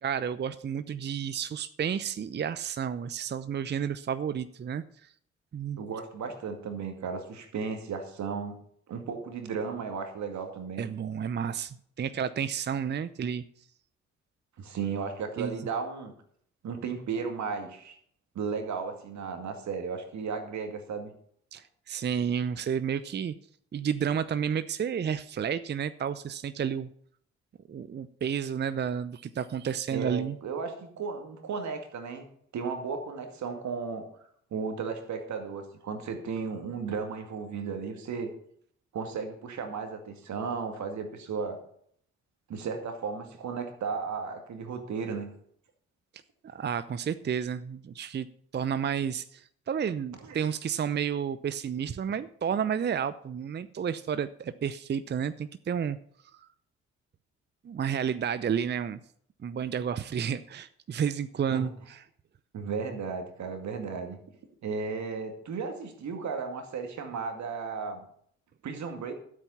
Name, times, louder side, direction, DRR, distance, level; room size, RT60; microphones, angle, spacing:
voice 1, 0.0-5.1 5.5-5.8 10.8-13.4 15.4-15.5 21.5-23.3 23.7-26.9 27.7-30.4 46.5-48.3 48.5-56.0 56.4-56.5 57.6-59.0 59.4-62.0, right 8 dB, 30° right, 14 dB, 0.7 m, -31 dB
voice 2, 5.8-8.6 8.9-10.9 14.6-16.1 16.6-17.9 18.4-21.1 29.9-32.3 32.5-34.1 34.5-38.3 38.9-41.6 42.5-45.3 50.2-50.4 61.5-61.7 62.5-64.2 64.6-68.0 68.6-69.1, right 5 dB, 55° right, 5 dB, 2.2 m, -34 dB
13.0 x 8.3 x 5.7 m, 0.64 s
figure-of-eight pair, 40°, 34 cm